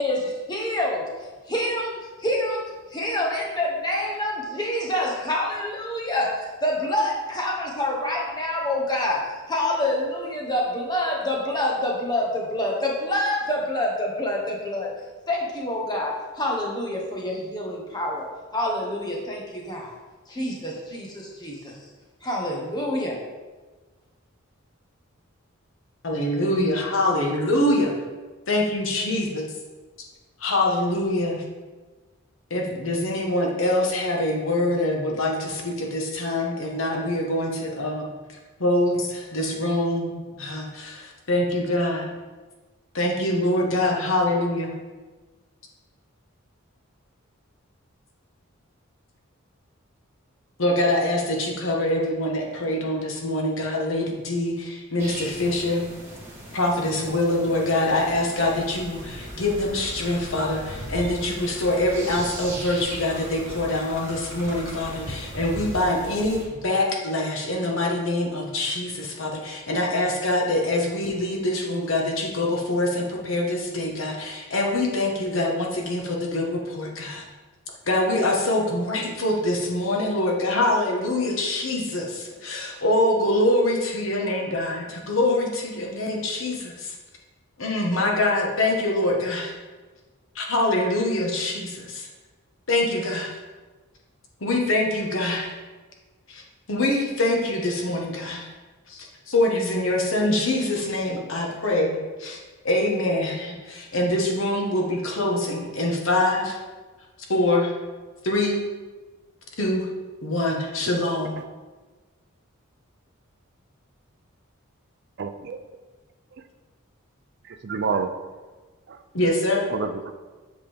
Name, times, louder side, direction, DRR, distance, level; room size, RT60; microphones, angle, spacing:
voice 1, 0.0-14.9 15.3-18.3 18.5-20.0 20.3-21.7 22.2-23.2, left 1 dB, 20° left, -2 dB, 1.2 m, -27 dB
voice 2, 26.0-27.9 28.5-29.5 30.4-31.4 32.5-38.1 38.6-40.1 40.4-42.1 42.9-44.7 50.6-55.8 56.5-77.2 77.9-86.9 87.6-89.5 90.3-92.1 92.7-93.3 94.4-95.5 96.3-96.4 96.7-98.4 98.9-102.4 102.6-106.6 107.3-107.7 108.2-108.6 109.6-109.9 110.2-111.4 119.1-119.7, left 1 dB, 70° left, 0 dB, 1.2 m, -24 dB
sound 1, 55.0-66.4, equal, 15° right, 1.7 m, -38 dB
voice 3, 115.2-115.6 117.5-118.2 118.9-119.0 119.7-120.1, right 5 dB, 50° right, 9 dB, 0.4 m, -28 dB
7.9 x 5.3 x 3.4 m, 1.3 s
head